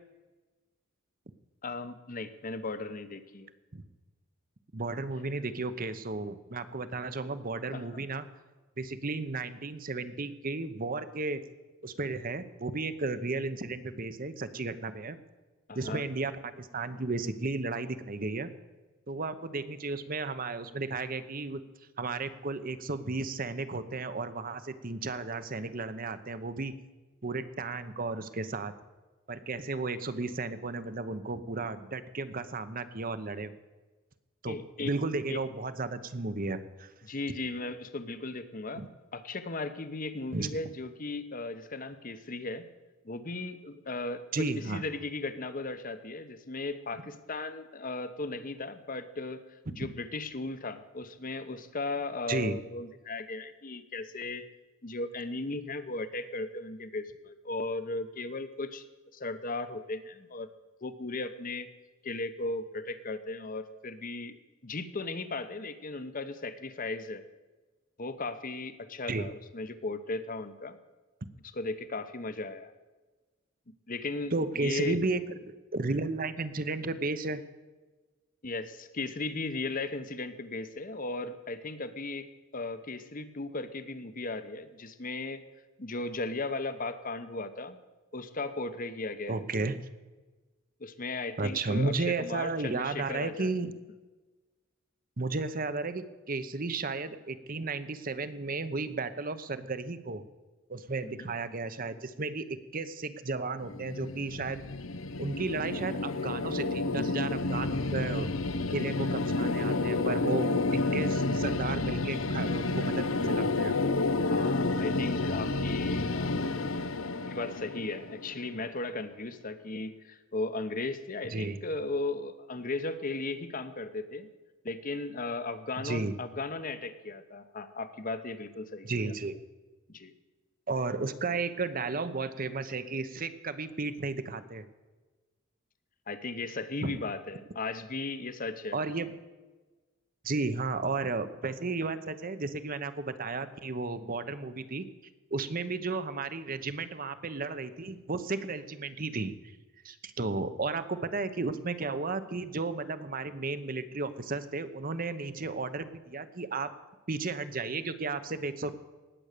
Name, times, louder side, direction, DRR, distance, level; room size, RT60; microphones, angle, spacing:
voice 1, 1.6-3.5 7.7-8.1 15.7-16.0 34.5-34.9 35.3-35.4 37.0-38.8 39.1-42.7 43.0-49.4 49.7-54.4 54.8-58.8 59.1-60.5 60.8-61.7 62.0-64.4 64.6-67.2 68.0-70.8 71.5-72.7 73.9-75.0 78.4-82.3 82.5-85.4 85.8-87.8 88.1-89.4 90.8-93.5 101.2-101.3 114.3-116.6 117.3-124.3 124.6-129.1 129.9-130.1 136.1-138.8, left 3 dB, 45° left, 11 dB, 1.0 m, -36 dB
voice 2, 4.7-8.2 8.8-11.4 11.8-15.2 15.7-18.5 19.1-21.6 22.0-26.8 27.2-28.7 29.3-33.5 34.4-36.9 38.8-38.9 40.3-40.5 44.3-44.8 49.8-49.9 52.3-52.6 69.1-69.3 74.3-77.4 89.3-89.8 91.4-93.7 95.2-100.2 100.7-104.6 105.2-108.3 108.7-113.7 121.3-121.6 125.8-126.1 128.8-129.4 130.7-134.6 136.8-136.9 138.7-139.1 140.2-144.9 145.3-149.3 149.8-156.8 157.1-158.7, right 3 dB, 45° right, 12 dB, 0.9 m, -34 dB
sound 1, 103.6-118.6, left 3 dB, 90° left, 0.9 m, -30 dB
19.0 x 8.0 x 6.7 m, 1.2 s
head